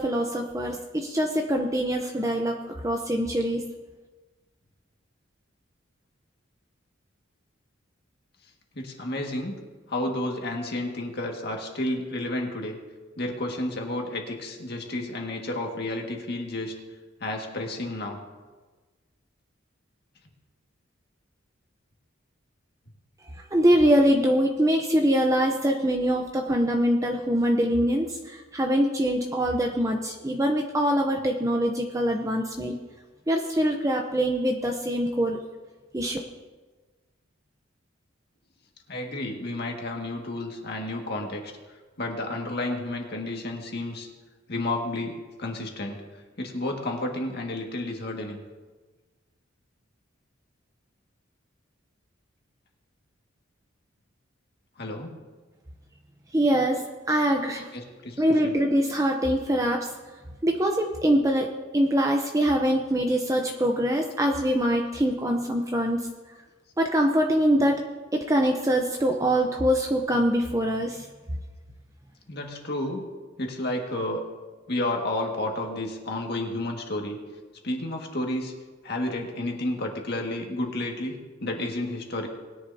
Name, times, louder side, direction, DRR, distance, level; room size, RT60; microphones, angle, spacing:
voice 1, 0.0-3.6 23.5-32.8 33.3-35.4 35.9-36.2 56.3-57.7 58.2-59.9 60.4-61.5 61.7-66.1 66.8-67.8 68.1-71.1, equal, 15° right, 2 dB, 0.7 m, -24 dB
voice 2, 8.8-9.6 9.9-12.8 13.2-16.7 17.2-18.2 38.9-44.1 44.5-46.0 46.4-48.4 54.8-55.1 57.7-58.6 72.3-73.0 73.4-74.2 74.7-77.2 77.6-78.5 78.8-81.1 81.4-82.3, left 1 dB, 55° left, 1 dB, 1.8 m, -31 dB
20.0 x 10.0 x 2.8 m, 1.3 s
head